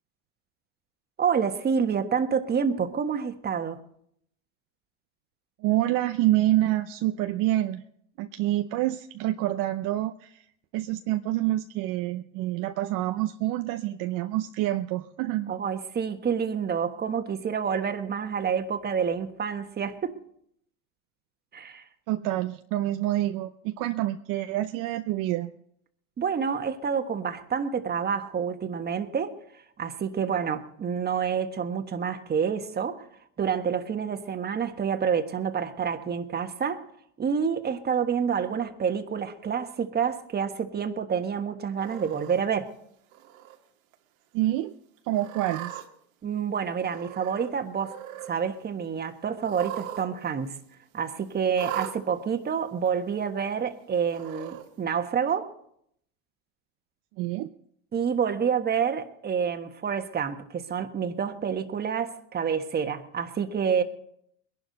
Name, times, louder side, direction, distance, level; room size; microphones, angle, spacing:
voice 1, 1.2-3.8 15.5-20.2 21.5-21.8 26.2-29.4 29.8-33.1 33.4-36.8 37.2-42.7 46.2-48.0 48.3-50.6 50.9-55.5 57.9-63.8, right 7 dB, 25° right, 1.4 m, -28 dB
voice 2, 5.6-7.8 8.2-10.4 10.7-15.5 22.1-25.5 44.3-44.7 45.0-45.8 57.2-57.5, right 15 dB, 50° right, 0.7 m, -27 dB
Cat, 41.8-42.4 43.1-43.6 43.9-44.0 45.1-45.8 46.8-47.5 47.8-48.3 49.4-50.0 50.3-50.4 51.5-51.9 52.9-53.0 54.1-54.7, right 12 dB, 80° right, 1.9 m, -38 dB
21.5 x 11.5 x 4.1 m
supercardioid pair, 105°, 41 cm